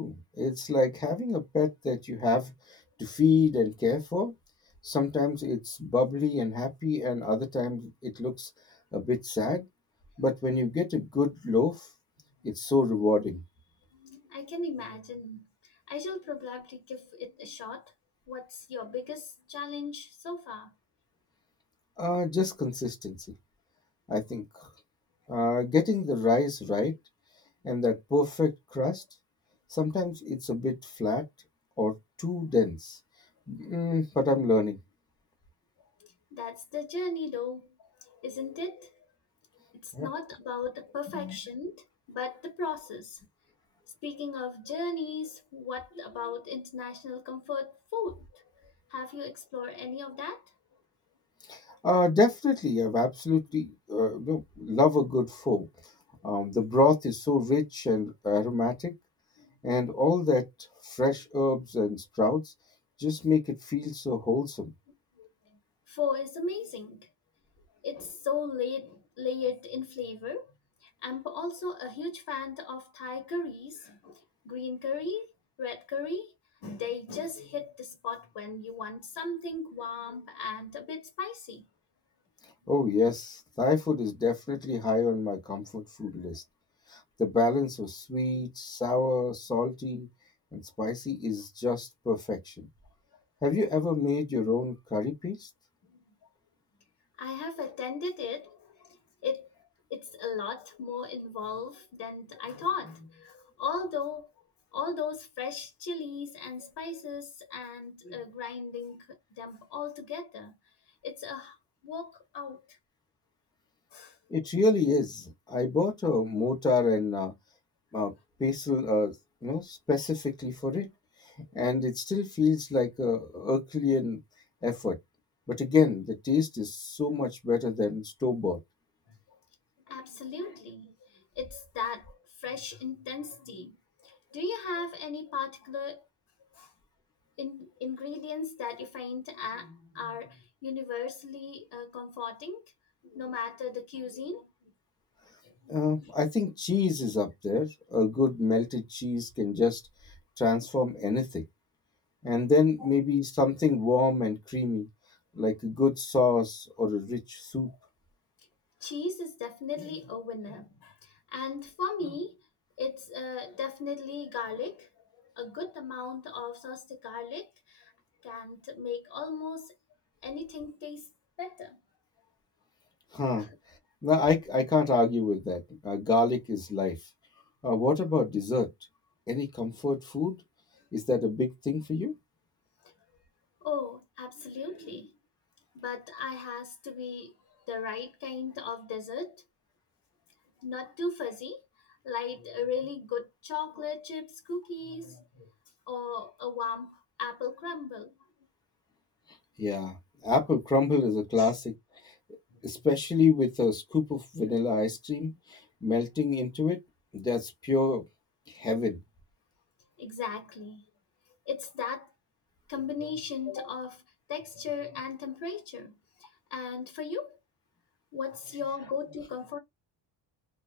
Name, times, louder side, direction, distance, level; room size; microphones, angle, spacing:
voice 1, 0.0-2.5 3.0-4.3 4.8-8.5 8.9-9.6 10.2-11.9 12.4-13.4 22.0-23.2 24.1-24.7 25.3-26.9 27.6-29.0 29.7-31.2 31.8-33.0 33.5-34.8 39.9-40.1 41.1-41.4 51.5-55.6 56.2-58.9 59.6-60.5 60.8-62.5 63.0-64.7 82.7-86.4 87.2-90.1 90.5-92.7 93.4-95.5 114.3-117.3 117.9-118.1 118.4-119.1 119.4-120.9 121.5-124.2 124.6-125.0 125.5-128.6 145.7-149.8 150.4-151.4 152.2-154.9 155.4-157.7 173.1-173.4 174.0-177.0 177.6-178.7 179.3-180.4 180.9-182.1 199.6-200.0 200.2-201.7 202.6-206.8 207.1-208.0 208.5-209.0, left 4 dB, 10° left, 0.5 m, -27 dB
voice 2, 13.9-17.9 18.3-20.7 36.3-39.0 39.7-43.2 44.0-50.4 59.4-59.5 65.2-65.3 65.9-67.1 67.8-70.5 70.8-75.3 75.6-76.3 76.6-81.7 88.3-88.4 93.5-93.6 97.2-99.0 99.2-99.5 99.9-104.3 104.7-110.6 111.0-111.6 111.8-112.8 113.9-114.2 129.9-136.1 136.5-136.7 137.4-142.6 143.0-144.7 145.4-145.8 146.0-146.1 158.8-162.4 162.8-164.9 165.4-167.9 168.2-169.7 170.2-171.1 171.4-171.8 173.4-173.6 183.6-185.1 185.7-187.3 187.7-189.4 190.6-191.6 192.0-195.5 195.9-198.1 201.4-201.5 202.7-202.8 207.9-208.0 210.0-210.8 211.5-212.1 212.7-214.0 214.3-217.4 218.1-219.6, left 5 dB, 55° left, 0.8 m, -36 dB
2.5 x 2.1 x 2.3 m
cardioid pair, 170°, 47 cm